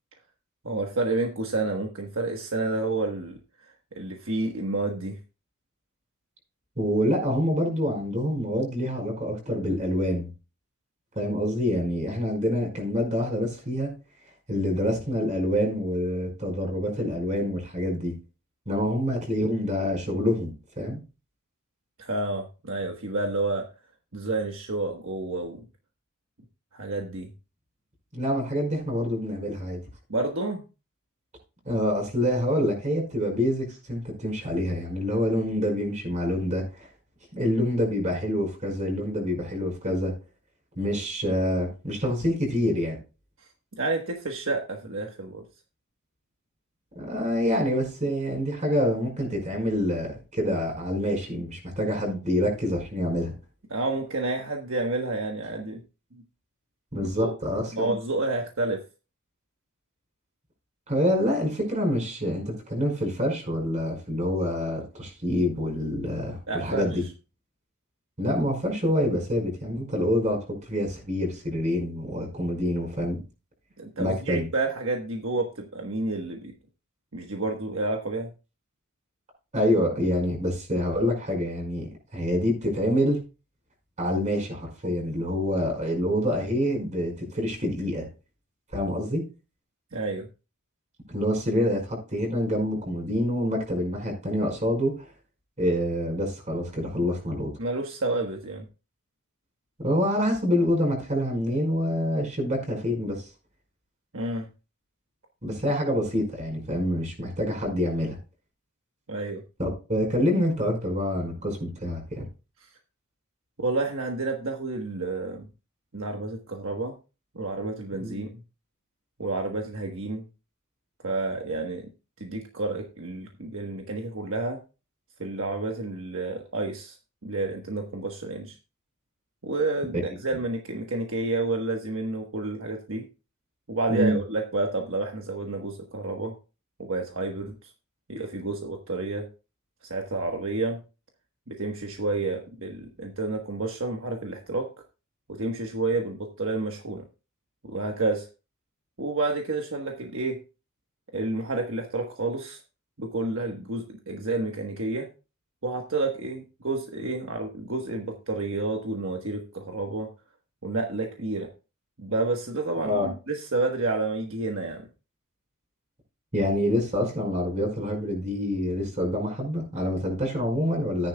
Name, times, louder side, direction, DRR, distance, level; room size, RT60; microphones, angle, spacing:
voice 1, 0.6-3.4 4.0-5.2 22.0-23.7 24.1-25.6 26.7-27.3 30.1-30.6 43.8-45.4 53.7-55.8 57.2-57.3 57.7-58.8 66.5-66.9 73.8-76.5 77.1-78.3 89.9-90.3 97.6-98.6 104.1-104.5 109.1-109.4 112.6-112.7 113.6-115.4 115.9-116.9 117.3-118.4 119.2-120.2 121.0-121.9 122.2-124.6 125.2-127.0 127.2-128.6 129.4-130.0 130.2-133.0 133.7-136.3 136.8-137.7 138.1-139.2 139.8-140.8 141.5-144.7 145.3-147.0 147.6-148.3 149.0-150.4 151.1-152.6 153.0-155.1 155.6-160.1 160.6-161.5 162.0-164.9, right 2 dB, 65° right, 2 dB, 1.4 m, -29 dB
voice 2, 6.8-10.3 11.2-13.9 14.5-18.1 18.7-21.0 28.1-29.8 31.7-36.9 37.3-40.1 40.8-43.0 47.0-53.3 56.9-58.0 60.9-67.0 68.2-73.2 74.0-74.5 79.5-83.2 84.0-88.1 88.7-89.2 91.1-94.9 95.6-97.5 99.8-103.3 105.4-108.2 109.6-112.2 118.0-118.1 133.9-134.2 162.9-163.1 166.3-171.1, equal, 35° right, 2 dB, 5.1 m, -26 dB
13.5 x 10.5 x 2.3 m, 0.31 s
head